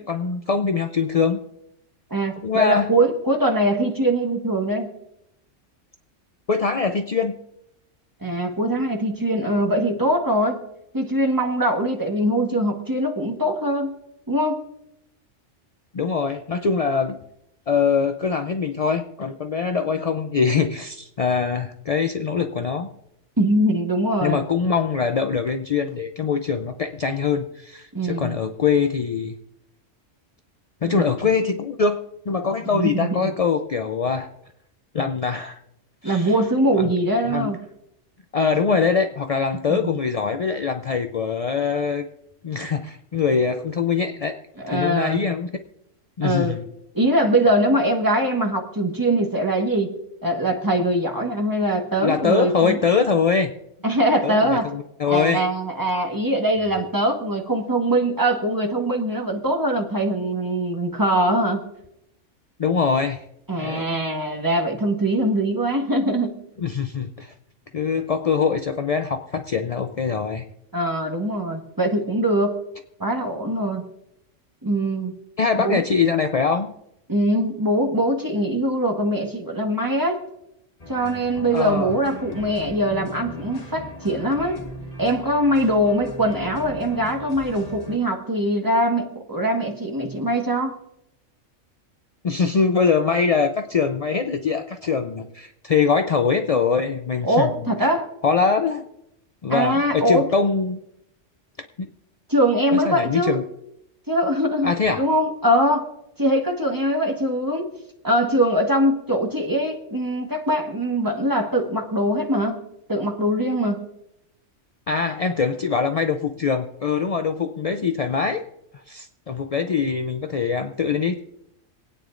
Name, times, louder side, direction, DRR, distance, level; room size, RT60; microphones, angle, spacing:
voice 1, 0.0-1.4 2.4-2.9 6.5-7.4 15.9-17.2 17.7-22.9 24.2-29.4 30.8-34.3 34.9-35.6 36.0-36.3 36.8-36.9 37.3-37.5 38.3-42.1 42.4-44.4 44.7-45.5 46.2-46.6 52.0-53.5 54.2-55.4 62.6-63.2 63.6-63.9 66.6-67.3 67.7-70.5 75.4-76.7 81.5-82.0 92.2-97.7 98.2-98.8 99.4-100.8 101.8-101.9 102.7-103.4 104.6-105.1 114.9-118.4 118.9-121.2, left 5 dB, 65° left, 7 dB, 0.3 m, -23 dB
voice 2, 2.1-4.9 8.2-10.6 10.9-14.0 14.3-14.6 23.4-24.4 27.9-28.4 30.9-31.2 32.7-33.3 36.0-37.6 39.7-39.9 44.7-45.2 46.2-46.6 46.9-49.9 50.2-52.8 53.8-54.7 55.1-61.6 63.5-66.4 70.7-72.6 73.0-73.8 74.6-75.1 75.6-75.8 77.1-80.2 80.9-84.6 85.0-90.7 97.2-98.1 99.5-100.3 102.3-103.4 104.1-105.9 106.2-107.7 108.0-112.6 112.9-113.8, right 1 dB, 15° right, 2 dB, 1.4 m, -22 dB
sound 1, 80.8-88.0, left 2 dB, 30° left, 1.3 m, -38 dB
26.5 x 9.3 x 2.5 m, 0.82 s
omnidirectional pair, 1.3 m